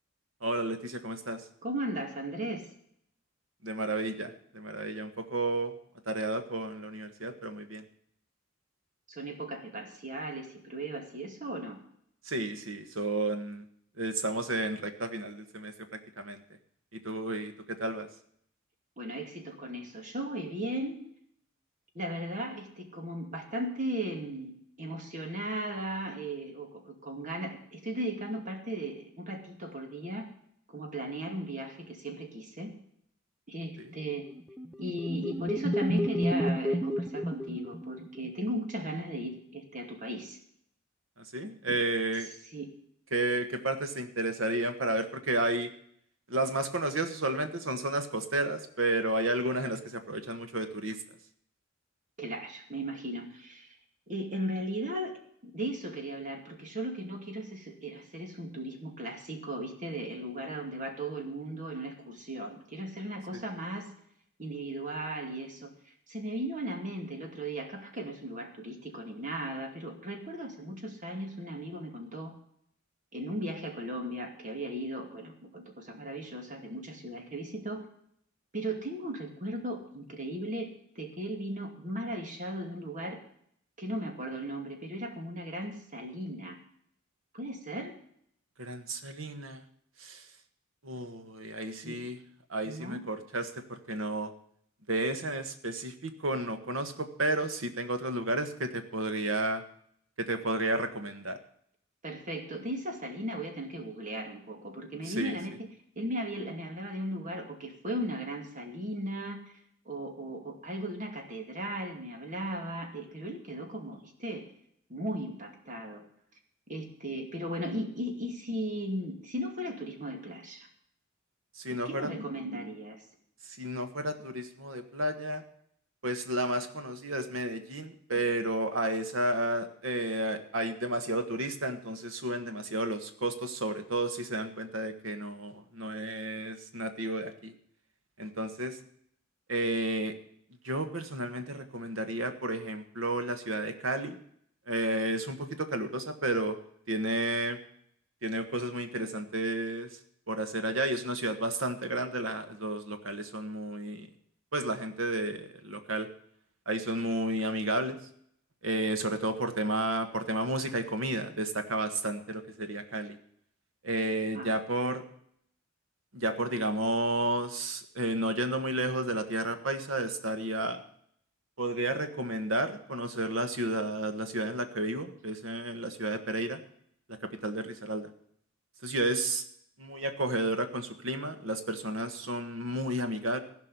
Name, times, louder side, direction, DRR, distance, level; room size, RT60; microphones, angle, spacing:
voice 1, 0.4-1.4 3.6-5.7 6.0-7.8 12.2-13.6 14.0-16.4 16.9-18.1 33.8-33.9 41.2-42.3 43.1-45.7 46.3-51.0 63.3-63.4 88.6-89.6 90.0-90.2 90.8-92.2 92.5-94.3 94.9-99.6 100.2-101.4 105.1-105.3 121.6-122.1 123.6-125.4 126.0-137.5 138.2-138.8 139.5-140.1 140.6-144.2 144.7-146.6 146.9-147.6 148.2-149.9 150.3-154.1 154.5-156.1 156.7-158.0 158.6-163.2 163.8-165.0 166.1-170.8 171.6-176.6 177.1-178.1 178.8-179.4 179.8-183.4, right 1 dB, 85° right, 8 dB, 1.6 m, -32 dB
voice 2, 1.6-2.7 9.1-11.8 19.0-21.0 21.9-30.3 30.7-32.7 33.5-34.2 34.8-40.4 41.7-41.8 42.5-42.7 52.2-53.7 54.1-63.9 64.4-65.7 66.1-72.4 73.1-77.9 78.5-80.7 81.0-83.2 83.8-86.6 87.3-87.9 91.8-92.0 92.6-93.0 102.0-105.6 106.0-109.4 109.9-114.5 114.9-116.0 116.7-120.7 121.8-123.0 164.3-164.5, right 1 dB, 40° right, 4 dB, 2.4 m, -37 dB
sound 1, 34.3-38.3, equal, ahead, 0.5 m, -31 dB
15.5 x 5.4 x 9.5 m, 0.66 s
head